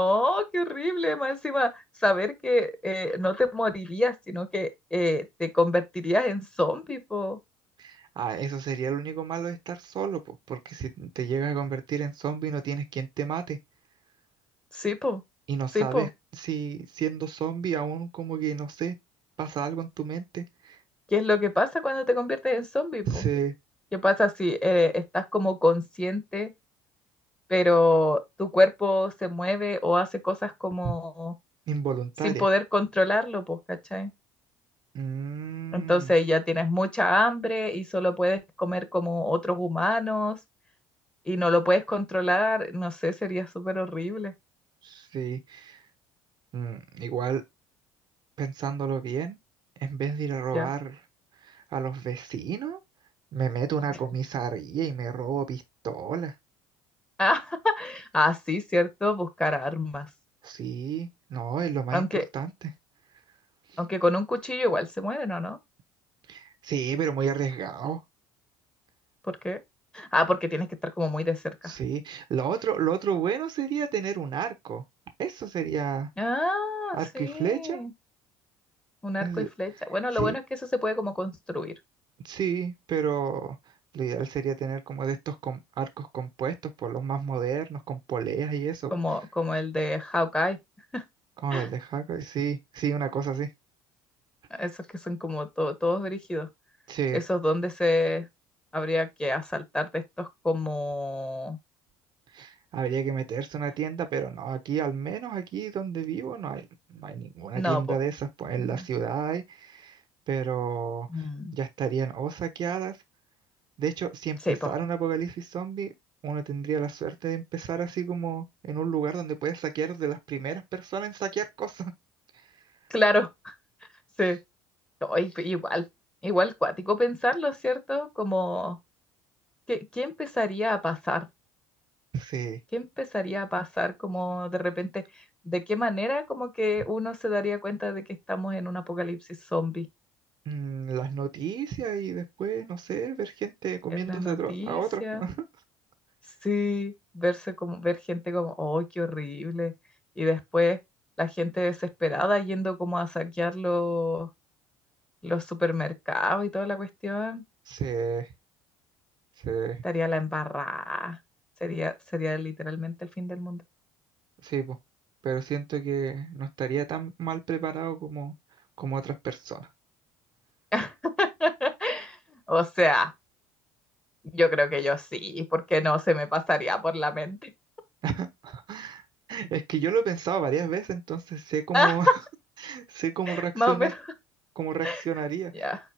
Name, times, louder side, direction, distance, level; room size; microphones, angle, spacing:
voice 1, 0.0-7.4 14.7-15.2 15.7-16.1 21.1-23.3 23.9-26.5 27.5-31.3 32.2-34.1 35.7-40.4 41.3-44.3 50.5-50.7 57.2-60.1 61.9-62.2 63.8-65.6 69.3-69.6 69.9-71.7 76.2-77.9 79.0-80.4 80.7-81.7 88.9-90.6 90.9-91.0 91.5-91.7 94.6-94.7 95.0-96.5 97.1-98.3 98.7-101.6 107.5-107.8 108.6-108.9 111.1-111.5 114.5-114.7 122.9-123.5 124.2-124.4 125.0-125.8 126.2-128.8 129.7-131.3 132.7-135.0 135.4-139.2 139.5-139.9 143.9-145.3 146.4-149.7 150.2-150.8 151.2-154.3 155.2-157.4 159.8-161.2 161.6-163.6 170.7-172.2 172.5-173.1 174.3-177.5 181.7-182.1 183.3-183.9 184.8-185.0 185.6-185.8, left 1 dB, 10° left, 1.0 m, -27 dB
voice 2, 7.8-13.6 15.5-19.0 19.4-20.8 23.1-23.5 30.8-30.9 31.7-32.5 34.9-36.1 44.8-45.8 46.5-47.4 48.4-49.4 49.8-51.0 51.4-52.8 53.3-56.3 60.4-62.1 62.3-62.7 63.7-63.8 66.3-68.0 71.6-74.8 75.2-76.1 76.9-77.9 79.2-79.5 79.7-79.9 80.1-80.3 82.2-83.6 83.9-89.3 91.4-93.5 96.9-97.2 102.3-110.0 110.3-113.0 113.8-115.9 116.2-121.9 132.1-132.6 140.5-145.5 157.7-158.3 159.4-159.8 164.4-164.8 165.2-168.3 168.8-169.7 178.0-179.0 179.3-182.1 182.6-183.9 184.6-185.7, right 7 dB, 50° right, 0.8 m, -31 dB
4.4 x 4.3 x 2.7 m
supercardioid pair, 80°, 10 cm